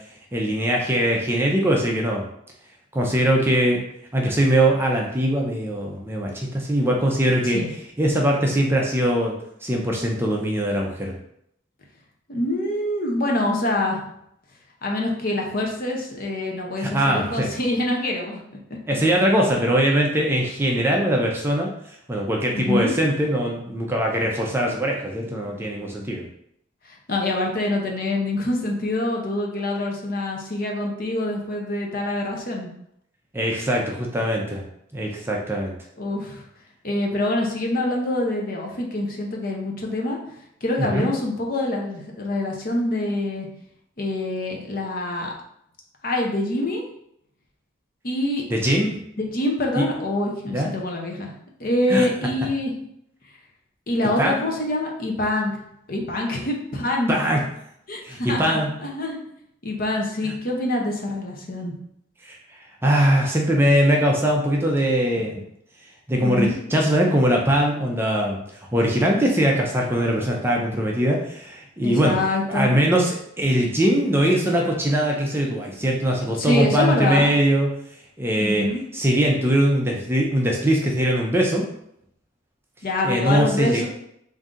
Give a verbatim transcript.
el linaje genético, así que no. Considero que, aunque soy medio a la antigua, medio, medio machista, sí, igual considero que esa parte siempre ha sido cien por ciento dominio de la mujer. Mm, bueno, o sea, a menos que las fuerces eh, no puedes hacer Ah, sí. cosas si ya no quiero. Esa ya es otra cosa, pero obviamente en general la persona, bueno, cualquier tipo Ujú. decente no, nunca va a querer forzar a su pareja, ¿cierto? No tiene ningún sentido. No, y aparte de no tener ningún sentido, dudo que la otra persona siga contigo después de tal aberración. Exacto, justamente, exactamente. Uf. Eh, pero bueno, siguiendo hablando de The Office, que siento que hay mucho tema, quiero que Ujú. hablemos un poco de la re- relación de eh, la... Ay, de Jimmy ¿De y... Jim? De Jim, perdón. ¿Y? Uy, me siento ¿Ya? con la vieja. Eh, y... Y ¿Y la otra, ¿cómo Pan? se llama? Y Punk. Y Punk. Pan. ¡Pan! ¿Y Pan? Y Pan, sí. ¿Qué opinas de esa relación? Ah, siempre me, me ha causado un poquito de, de como Ujú. rechazo, ¿sabes? Como la Pam, onda, originalmente se iba a casar cuando la persona estaba comprometida. Y bueno, Exacto. al menos el Jim no hizo la cochinada que hizo el Dwight, ¿cierto? No se acostó Sí, con eso es Pam entre verdad. medio. Eh, Ujú. si bien tuvieron un desliz, un desliz que se dieron un beso, Ya, pero eh, igual no un se beso. llegó.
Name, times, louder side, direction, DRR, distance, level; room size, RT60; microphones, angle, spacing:
voice 1, 0.3-2.2 2.9-3.8 4.1-7.6 8.0-11.1 16.8-17.5 18.9-21.7 22.1-26.3 33.3-34.6 34.9-35.7 40.8-41.1 48.5-49.0 49.8-49.9 50.5-50.7 51.9-52.1 54.2-54.4 57.1-57.4 58.0-58.7 60.2-60.3 62.2-62.4 62.8-65.4 66.1-68.4 68.7-72.2 72.5-77.7 78.2-78.7 78.9-81.6 83.0-83.9, right 1 dB, 10° right, -1 dB, 0.5 m, -21 dB
voice 2, 12.3-14.0 14.8-18.4 18.9-19.0 22.5-23.0 26.9-32.7 36.0-36.4 36.8-40.2 40.6-43.5 44.0-45.3 46.0-46.8 48.0-48.4 49.2-51.3 51.6-52.7 53.9-55.5 55.9-57.5 57.9-59.2 59.6-61.7 66.2-66.6 71.8-72.7 76.4-77.3 78.3-78.8 82.8-83.9, left 1 dB, 45° left, 0 dB, 0.7 m, -25 dB
3.7 x 2.7 x 3.7 m, 0.74 s
head